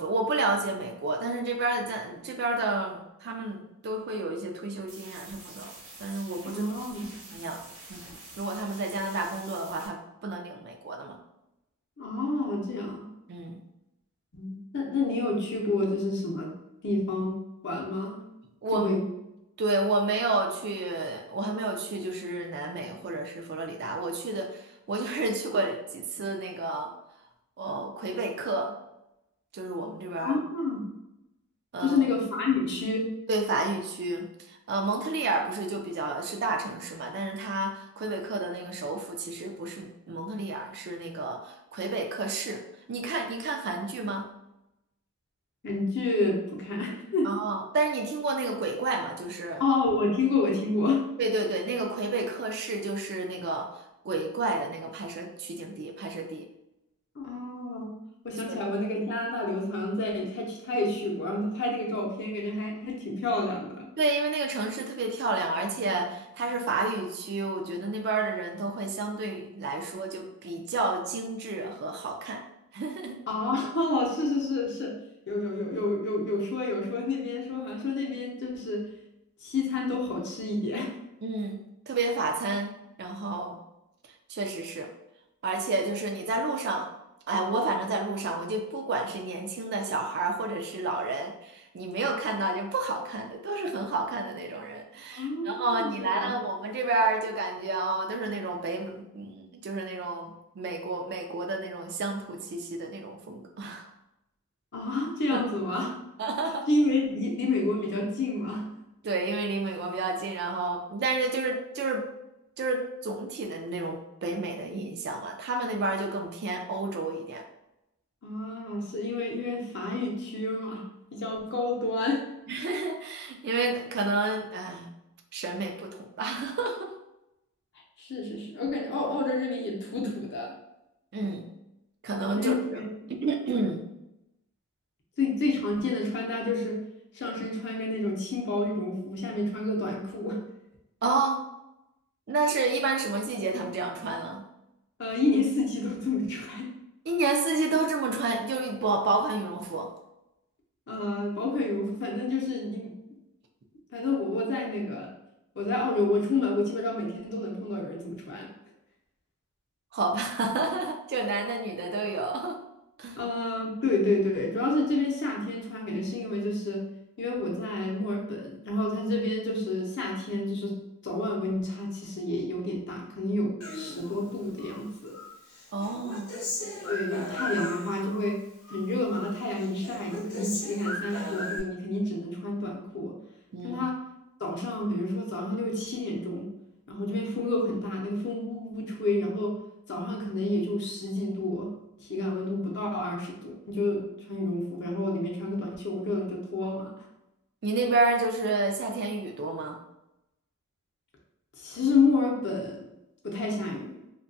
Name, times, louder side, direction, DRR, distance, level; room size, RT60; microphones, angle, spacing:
voice 1, 0.0-5.7 6.0-6.6 7.3-7.6 7.9-8.0 8.4-11.2 13.3-13.6 18.6-18.9 19.6-26.9 27.6-28.8 29.5-30.4 31.7-32.0 33.3-42.6 42.9-44.3 47.2-49.6 51.2-53.7 54.0-56.5 58.5-58.6 64.0-72.4 72.7-73.2 81.2-83.6 84.3-84.9 85.4-86.9 87.3-103.9 105.3-105.4 106.2-106.7 109.0-112.1 112.6-117.4 122.5-124.9 125.3-126.9 130.0-130.1 131.1-131.5 132.0-132.8 133.1-133.8 141.0-141.4 142.3-144.4 147.1-149.9 159.9-162.6 163.0-163.2 175.7-176.3 183.5-183.8 192.2-192.3 197.6-199.8, right 3 dB, 50° right, 4 dB, 0.4 m, -30 dB
sound 1, 4.9-9.9, right 2 dB, 70° right, 0.9 m, -47 dB
voice 2, 6.4-7.1 12.0-13.1 14.3-16.5 16.8-18.2 18.7-19.0 30.2-30.9 31.8-33.1 45.6-47.3 49.6-51.0 57.2-57.9 58.2-63.9 73.3-75.0 75.3-78.9 79.4-80.9 95.1-96.3 104.7-105.9 106.7-108.6 118.2-120.8 121.1-122.2 128.0-130.5 132.4-132.9 135.2-136.8 137.1-140.4 145.0-146.7 150.9-152.9 153.9-155.1 155.6-158.5 163.2-166.8 167.2-170.8 171.0-175.2 176.9-178.4 178.7-183.1 183.6-184.0 184.4-186.5 186.9-189.6 189.9-191.8 192.1-197.0 201.6-202.9 203.2-203.9, left 2 dB, 55° left, 0 dB, 0.6 m, -29 dB
Human voice, 173.6-174.8 175.1-178.3 178.6-179.4 179.6-181.6, left 2 dB, 90° left, 0.7 m, -36 dB
2.7 x 2.2 x 2.6 m, 0.88 s
head